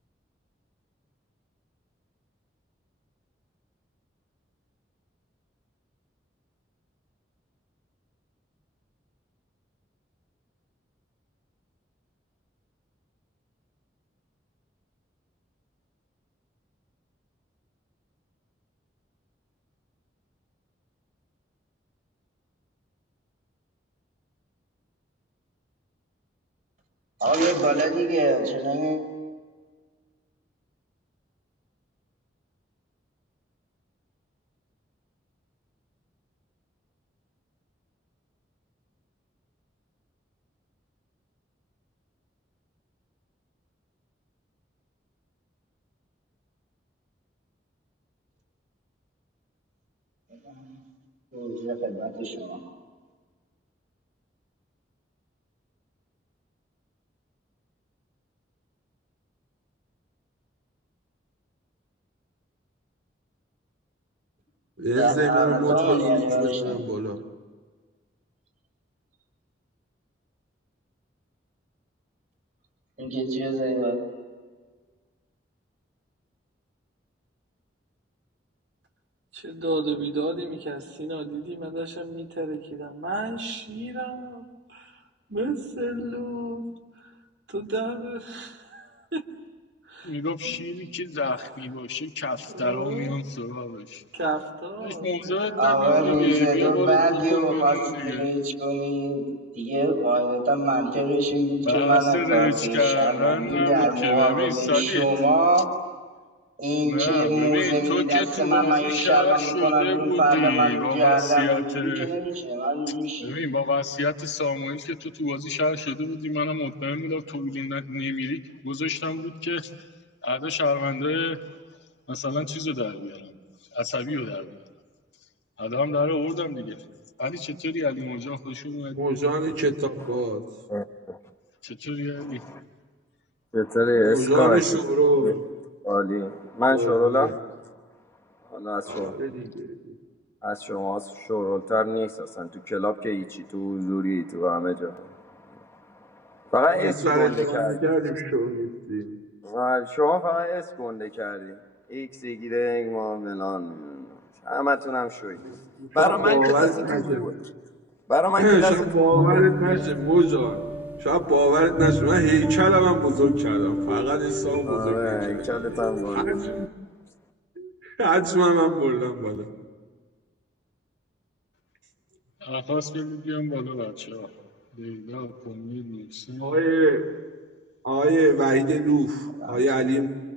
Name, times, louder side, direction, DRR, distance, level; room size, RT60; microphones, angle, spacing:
voice 1, 27.2-29.0 50.5-50.6 51.3-52.6 65.0-66.8 73.0-74.0 95.6-99.2 99.5-105.6 106.6-113.3 179.5-179.6, right 1 dB, 50° right, 3 dB, 6.4 m, -23 dB
voice 2, 64.8-67.2 128.9-130.4 134.0-135.4 136.7-137.3 138.9-139.9 146.7-149.1 155.4-157.3 158.4-160.6 161.0-165.8 166.1-166.7 167.6-167.7 168.0-169.5 176.4-177.0 177.8-180.1, right 2 dB, 85° right, 6 dB, 3.0 m, -23 dB
voice 3, 79.3-85.0 85.3-87.1 87.5-89.3 89.9-90.6 91.2-91.5 92.5-93.2 94.1-95.7, right 2 dB, 70° right, 4 dB, 3.0 m, -32 dB
voice 4, 90.0-94.0 94.8-98.3 101.6-105.1 106.8-112.1 113.2-119.7 120.2-121.4 122.1-123.4 123.7-124.6 125.6-126.8 127.2-129.1 131.6-132.4 172.4-174.3 174.7-176.6, left 2 dB, 75° left, 4 dB, 1.8 m, -28 dB
voice 5, 130.7-131.2 133.5-134.6 135.2-135.3 135.8-137.4 138.5-139.1 140.4-145.1 146.5-147.8 149.4-151.6 151.9-154.1 154.4-155.4 155.9-157.3 158.1-158.7 159.2-159.8 164.7-166.3, left 1 dB, 15° left, 5 dB, 1.0 m, -26 dB
sound 1, 158.5-166.7, equal, 10° right, 1.2 m, -29 dB
30.0 x 26.5 x 7.6 m, 1.4 s
head